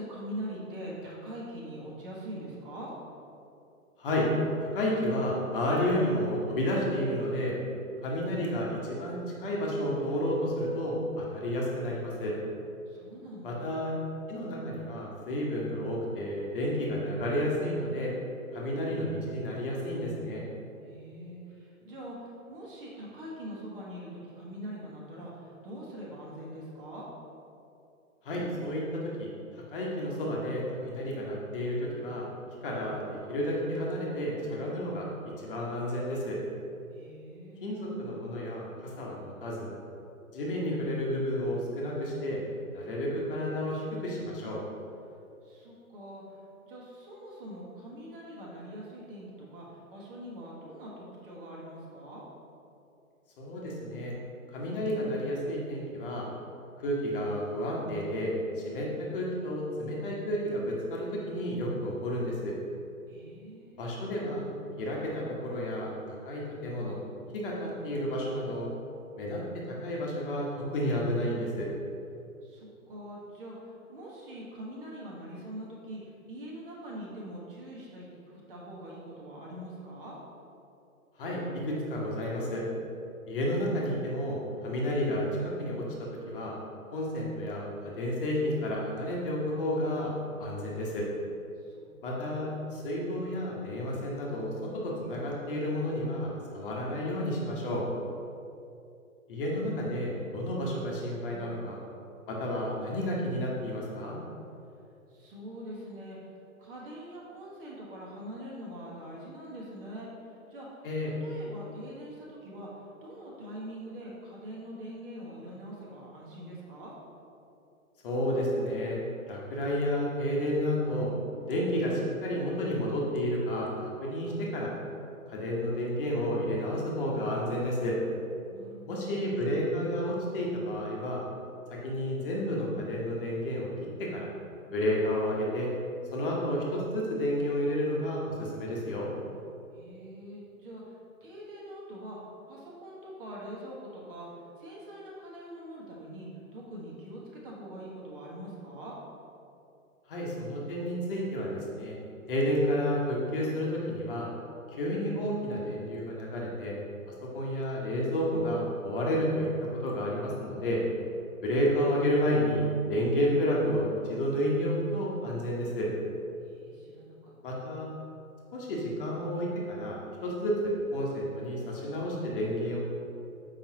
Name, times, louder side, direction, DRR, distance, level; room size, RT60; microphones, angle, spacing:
voice 1, 0.0-2.9 12.9-13.7 20.8-27.0 36.9-37.7 45.4-52.3 63.1-63.9 72.4-80.2 91.5-91.9 92.2-92.8 101.3-101.6 105.1-106.3 106.6-110.8 111.2-116.9 128.5-129.4 139.7-142.2 142.5-149.0 166.4-167.6, equal, 40° right, -4 dB, 1.4 m, -43 dB
voice 2, 4.6-7.5 8.0-12.3 13.4-13.9 14.3-18.1 18.5-20.4 28.2-32.2 32.6-33.0 33.3-35.1 35.4-36.4 37.6-39.7 40.3-42.4 42.7-44.6 53.4-54.1 54.5-56.3 56.8-58.3 58.6-62.5 63.8-64.4 64.8-65.9 66.2-67.0 67.3-68.7 69.2-69.4 69.7-71.7 81.2-82.6 83.3-86.5 86.9-90.1 90.4-91.0 92.0-97.8 99.3-101.8 102.3-104.2 110.8-111.1 118.0-119.0 119.3-121.1 121.4-124.7 125.3-128.0 128.9-131.2 131.7-133.7 134.0-134.3 134.7-135.7 136.1-139.1 150.1-152.0 152.3-154.3 154.7-156.7 157.2-159.5 159.8-160.8 161.4-162.6 162.9-165.9 167.4-167.9 168.5-172.8, equal, 40° left, -3 dB, 1.2 m, -31 dB
7.0 x 5.1 x 2.9 m, 2.6 s
figure-of-eight pair, 125°, 43 cm